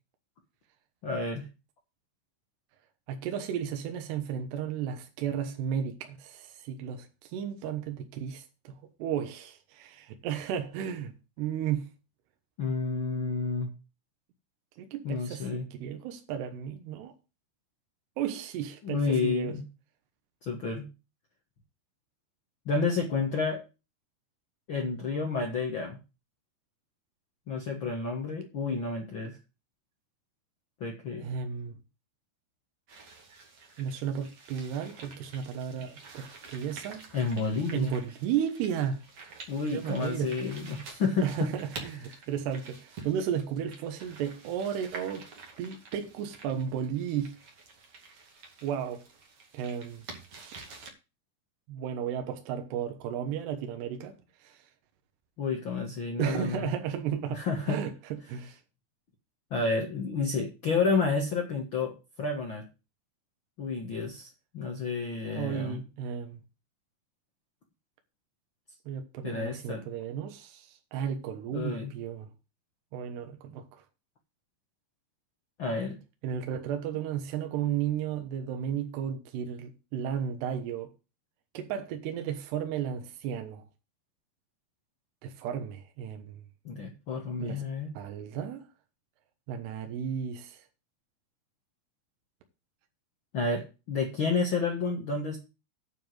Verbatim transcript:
A ver. ¿A qué dos civilizaciones se enfrentaron las guerras médicas? Siglos quinto antes de Cristo. Uy. Mm, mm, creo que no persas y sé. griegos para mí, ¿no? Uy, sí, persas y griegos. Muy súper. ¿Dónde se encuentra el río Madeira? No sé por el nombre. Uy, no me entres. Puede que. Em, me suena Portugal porque es una palabra portuguesa. En En Bolivia. Bolivia. Uy, Río ¿cómo Madeira. así? Interesante. ¿Dónde se descubrió el fósil de Orenopithecus pambolii? Wow. Em, bueno, voy a apostar por Colombia, Latinoamérica. Uy, ¿cómo así? No, no, no. A ver, dice, ¿qué obra maestra pintó Fragonard? Uy, Dios, no sé. eh, Hoy em, voy a poner el Era nacimiento esta. de Venus. Ah, el Uy, columpio. Hoy no lo conozco. a ver, En el retrato de un anciano con un niño de Domenico Ghirlandaio, ¿qué parte tiene deforme el anciano? Deforme. em, deforme. ¿La a ver. espalda? ¿La nariz? A ver, ¿de quién es el álbum? ¿Dónde es?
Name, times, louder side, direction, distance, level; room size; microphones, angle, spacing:
voice 1, 1.0-1.4 12.6-13.7 15.0-15.6 18.8-19.6 20.4-20.9 22.6-23.6 24.7-26.0 27.5-29.4 30.8-31.3 37.1-37.9 39.5-41.5 55.4-56.7 57.3-57.8 59.5-62.6 63.6-64.3 64.5-65.8 69.2-69.8 71.5-71.9 75.6-76.0 86.6-87.9 93.3-95.4, left 4 dB, 70° left, 1.1 m, -30 dB
voice 2, 3.1-8.7 9.0-11.9 14.8-17.1 18.2-19.5 31.2-31.8 33.8-37.0 37.7-39.0 39.7-40.3 41.2-45.3 45.6-47.3 48.6-49.0 49.5-50.0 50.4-50.5 51.7-54.1 54.4-54.6 56.2-57.9 58.3-58.6 65.3-66.4 68.9-72.3 72.9-73.7 76.2-80.9 81.5-83.7 85.2-86.4 87.4-87.6 87.9-88.7 89.5-90.6, right 8 dB, 75° right, 3.2 m, -34 dB
sound 1, 32.9-50.9, right 4 dB, 40° right, 2.5 m, -49 dB
9.6 x 5.2 x 7.8 m
omnidirectional pair, 4.9 m